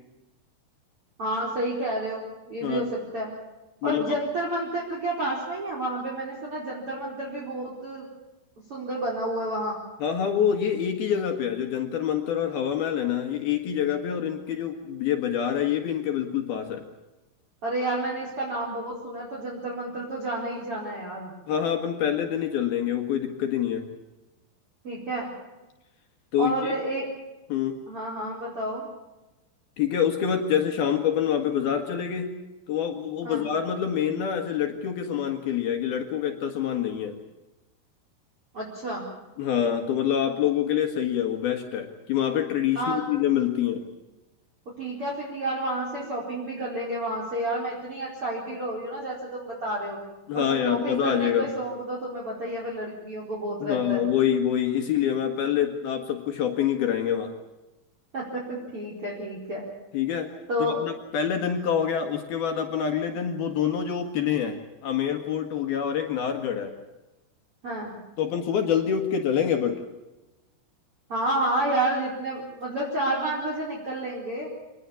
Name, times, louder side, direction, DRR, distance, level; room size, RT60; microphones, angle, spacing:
voice 1, 1.2-3.3 3.8-8.0 8.7-9.8 17.6-21.4 24.8-25.3 26.4-27.1 27.9-28.9 33.2-33.5 38.5-39.0 42.7-43.0 44.8-50.0 50.3-54.0 58.1-59.6 60.5-60.9 67.6-68.0 71.1-74.5, right 1 dB, 30° right, -2 dB, 5.0 m, -30 dB
voice 2, 3.8-4.2 10.0-16.9 21.5-23.9 26.3-26.7 27.5-27.8 29.8-32.3 32.7-37.2 39.4-43.8 50.3-51.5 53.6-57.3 59.9-60.3 60.6-66.7 68.2-69.8, left 9 dB, 60° left, 4 dB, 3.1 m, -26 dB
26.0 x 20.5 x 7.2 m, 1.0 s
omnidirectional pair, 5.7 m